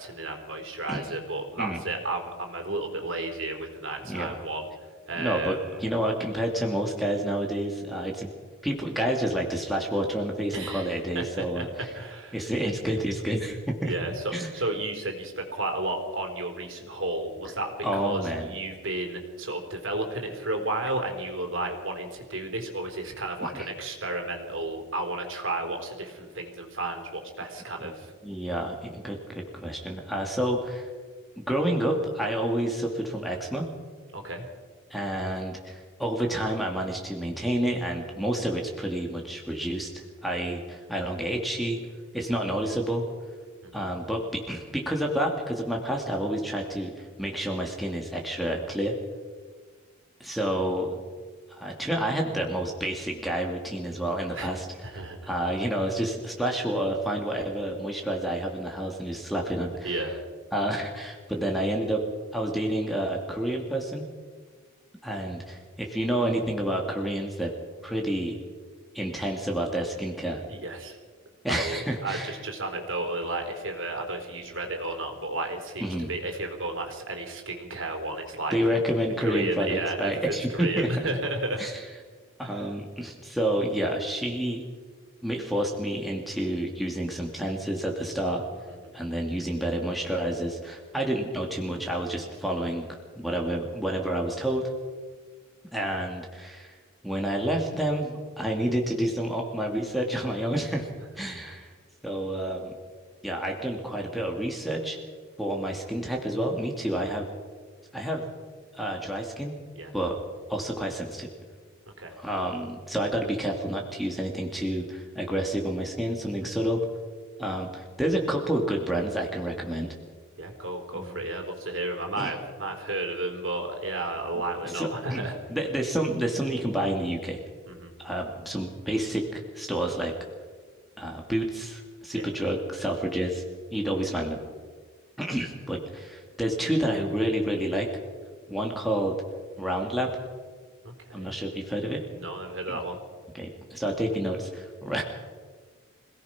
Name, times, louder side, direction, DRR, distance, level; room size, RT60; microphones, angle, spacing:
voice 1, 0.0-4.7 5.1-5.7 10.5-12.4 13.8-28.1 34.1-34.5 43.6-43.8 54.3-54.5 54.8-55.3 59.8-60.2 70.5-71.0 71.5-78.6 79.2-81.6 82.4-82.7 101.3-101.4 109.8-109.9 112.0-112.2 116.4-116.5 120.4-125.4 127.7-127.9 132.1-132.3 140.8-141.3 142.1-143.0, right 2 dB, 65° right, 4 dB, 4.0 m, -33 dB
voice 2, 4.0-4.4 5.1-5.5 5.8-8.3 8.6-11.7 12.3-13.9 14.3-14.5 17.8-18.5 23.5-23.7 27.8-27.9 28.2-30.9 31.4-33.7 34.9-41.8 42.1-43.0 43.7-48.9 50.2-51.0 51.6-54.7 54.9-60.0 60.5-62.0 62.3-64.1 65.0-67.5 67.8-68.4 68.9-70.4 71.4-72.4 75.8-76.1 78.5-80.9 81.6-81.8 82.4-84.6 85.2-88.4 88.9-92.9 93.2-94.6 95.7-96.8 97.0-100.9 101.2-101.7 102.0-102.7 103.2-105.0 105.4-107.3 107.9-108.2 108.7-109.6 109.9-110.2 110.5-111.3 112.2-116.8 117.4-119.9 120.9-121.2 122.2-122.3 124.6-127.4 128.0-130.1 131.0-133.4 133.7-134.4 135.2-137.9 138.5-139.1 139.6-140.2 141.1-142.0 142.7-142.8 143.3-145.0, right 1 dB, ahead, 0 dB, 2.4 m, -29 dB
25.5 x 18.0 x 6.0 m, 1.5 s
head